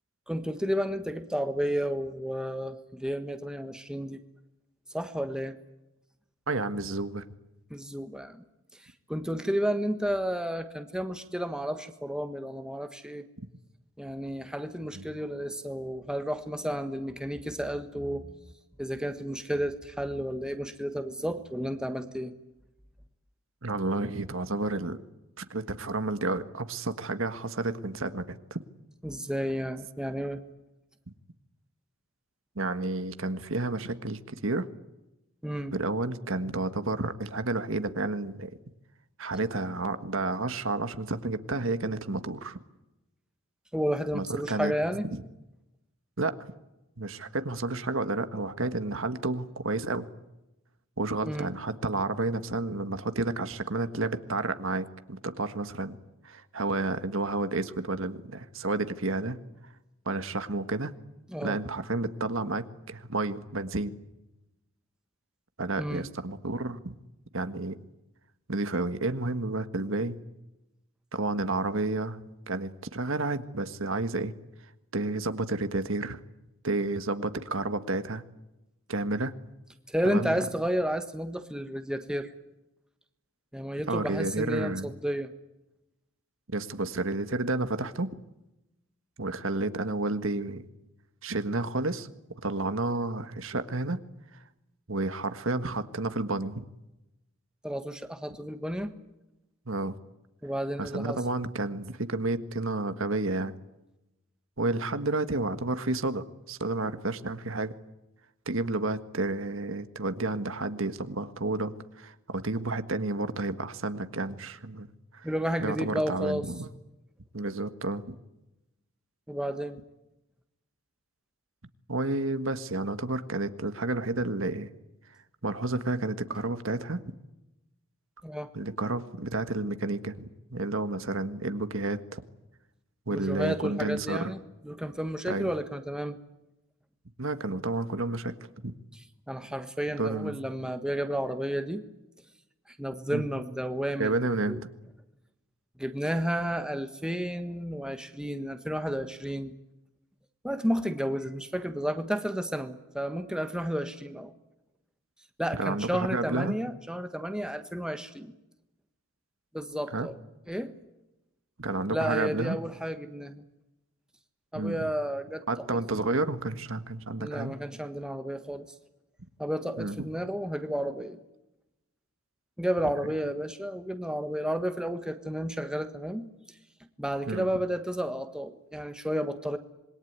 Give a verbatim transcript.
كنت قلت لي بقى ان انت جبت عربية واللي هي ال مية وتمانية وعشرين دي، صح ولا ايه؟ اه يا عم الزوبة. الزوبة يعني. كنت قلت لي بقى ان انت كان فيها مشكلة، معرفش فرامل ولا معرفش ايه. يعني حليت المشكلة دي ولا لسه؟ وهل رحت مثلا عند الميكانيكي سألته اذا كانت المشكلة دي تتحل ولا ايه مشكلتها بالظبط، ولا انت عملت ايه؟ والله تعتبر ال- مشكلتك في رمل دي أبسط حاجة حصلت من ساعة ما جت. ازاي يعني يعني يعني كان فيها مشاكل كتير. في امم الأول كان تعتبر الحاجة الوحيدة فعلا اللي حالتها ع- ده عشرة على عشرة من ساعة ما جبتها هي كانت الموتور. هو الواحد ما الموتور حصلوش حاجة كانت، يعني؟ لأ، مش حكاية ما حصلوش حاجة ولا لأ، هو حكاية إن حالته كويس أوي. مش غلط يعني، امم حتى العربية نفسها لما تحط إيدك على الشكمانة تلاقيها بتتعرق معاك، ما بتقطعش مثلا هوا اللي هو هوا الأسود ولا السواد اللي فيها ده، ولا الشحم وكده. لا اه. أنت حرفيا بتطلع معاك مية بنزين. فلا يا امم اسطى الموتور يعني نضيف أوي. إيه المهم بقى في الباقي؟ طبعا العربية كانت شغالة عادي، بس عايزة إيه؟ تظبط الرادياتير، تظبط الكهرباء بتاعتها كاملة. تخيل انت عايز تمام. تغير، عايز تنظف الرادياتير، يعني ميته اه بحس ان الرادياتير. هي مصدية. يا اسطى بص، الرادياتير ده أنا فتحته وخليت أنا ووالدي شيلناه خالص وطلعناه الشقة هنا، وحرفيا حطيناه في البانيو. طلعتوا الشقة حطوا في البانيو؟ اه. وبعدين ايه اللي غسلناه حصل؟ طبعا كان في كمية طينة غبية يعني، ولحد دلوقتي هو يعتبر فيه صدى. الصدى معرفناش نعمل فيه حاجة. تجيب له بقى ت- توديه عند حد يظبطه لك، أو تجيب واحد تاني برضه هيبقى أحسن لك يعني، مش يقول لك واحد ده جديد يعتبر بقى تعبان. وخلاص. بالظبط اه. وبعدين. وبس يعني يعتبر كانت الحاجة الوحيدة اللي ملحوظة فيها كانت الكهرباء بتاعتها. اه. الكهرباء بتاعت الميكانيكا، اللي هو مثلا البوجيهات والجوهات والحاجات دي والكوندنسر. يعني، دول كان فيهم مشاكل ولا أيوة. كانوا تمام؟ لا كانوا طبعا كلهم مشاكل. انا حرفيا دول اول لما ابويا جاب العربية دي احنا فضلنا في دوامة. جايبينها من امتى؟ جبناها ألفين وعشرين ألفين وواحد وعشرين، وقت ما اختي اتجوزت، مش فاكر بالظبط، كنت في ثالثة ثانوي، فممكن ألفين وواحد وعشرين اه. لا كان كان عندكم شهر حاجة قبلها؟ تمانية، شهر تمانية ألفين وعشرين بالظبط ها؟ اه. ايه؟ كان عندكم لا حاجة هي دي قبلها؟ اول حاجة جبناها. ابويا مم. جت حتى طقت. وانت صغير ما كانش كانش عندك لا ما حاجة؟ كانش عندنا عربية خالص. ابويا طقت في مم. دماغه هجيب عربية. جاب العربية يا باشا وجبنا العربية. العربية في الأول كانت تمام، شغالة تمام. بعد كده بقى مم. بدأت تظهر أعطال، يعني شوية بطارية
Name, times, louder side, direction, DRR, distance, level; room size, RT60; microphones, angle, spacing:
voice 1, 0.3-4.2 4.9-5.5 7.7-8.4 8.7-13.2 14.0-18.4 18.8-22.3 29.0-30.4 35.4-35.7 43.7-45.1 51.2-51.5 61.3-61.6 65.8-66.1 79.9-82.3 83.5-85.3 97.6-98.9 100.4-101.2 115.2-116.5 119.3-119.8 128.2-128.5 133.1-136.2 138.9-139.0 139.3-141.9 142.7-144.6 145.8-149.5 150.4-154.3 155.4-158.3 159.5-160.2 160.5-160.7 161.9-163.4 164.5-166.0 167.2-168.7 169.4-171.2 172.6-176.3 177.0-179.6, equal, 5° right, 8 dB, 1.4 m, -32 dB
voice 2, 6.5-7.2 15.0-15.1 23.6-25.0 25.4-28.6 32.5-34.7 35.7-38.5 39.2-42.6 44.1-44.7 45.0-45.2 46.2-46.4 47.0-50.1 51.0-56.0 56.2-59.4 60.0-60.9 61.4-64.0 65.6-66.9 67.3-67.8 68.5-70.2 71.1-72.2 72.5-74.3 74.9-76.2 76.6-78.2 78.9-79.3 80.0-80.3 83.9-84.9 86.5-88.1 89.2-90.7 91.2-92.1 92.4-94.0 94.9-96.6 99.7-99.9 100.8-103.5 104.6-107.7 108.5-114.9 115.1-115.3 115.6-116.7 117.3-118.1 121.9-124.7 125.4-127.0 128.5-132.2 133.1-134.3 135.3-135.5 137.2-138.3 138.6-138.7 140.0-140.4 143.1-143.2 144.0-144.7 155.6-156.5 159.9-160.1 161.6-162.6 164.5-164.8 165.5-167.5 169.8-170.1 177.3-177.5, right 2 dB, 70° right, 10 dB, 1.6 m, -31 dB
26.5 x 22.0 x 9.6 m, 0.93 s
head